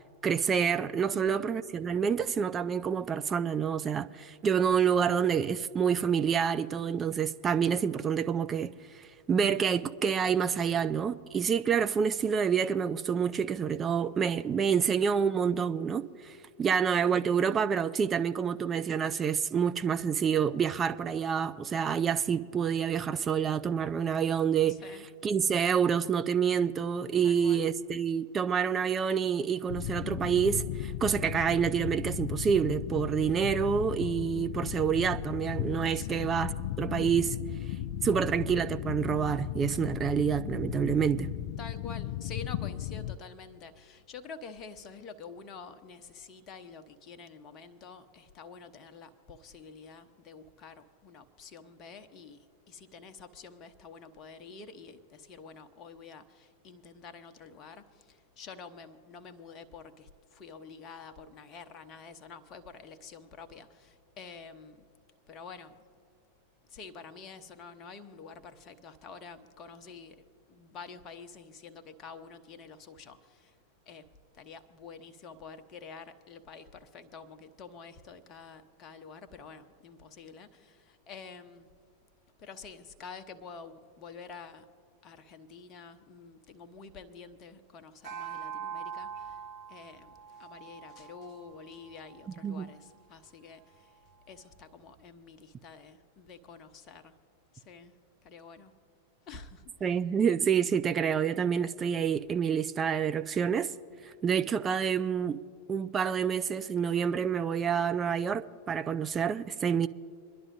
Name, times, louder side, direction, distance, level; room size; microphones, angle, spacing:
voice 1, 0.2-24.8 25.2-36.5 36.8-37.4 38.0-41.3 92.4-92.7 99.8-103.7 104.0-105.4 105.7-109.9, right 7 dB, 20° right, 0.3 m, -28 dB
voice 2, 1.1-1.5 24.7-25.1 27.2-27.7 35.9-36.3 41.6-64.8 65.3-65.8 66.7-73.6 73.9-74.1 74.3-81.7 82.4-84.7 85.0-89.4 89.7-94.0 94.3-97.1 97.5-97.9 98.2-98.7 99.2-99.9, left 5 dB, 35° left, 0.9 m, -48 dB
sound 1, 29.7-43.2, left 12 dB, 50° left, 0.3 m, -36 dB
sound 2, 88.0-92.6, right 7 dB, 45° right, 2.4 m, -43 dB
26.5 x 11.0 x 2.7 m
figure-of-eight pair, 90°, 0 cm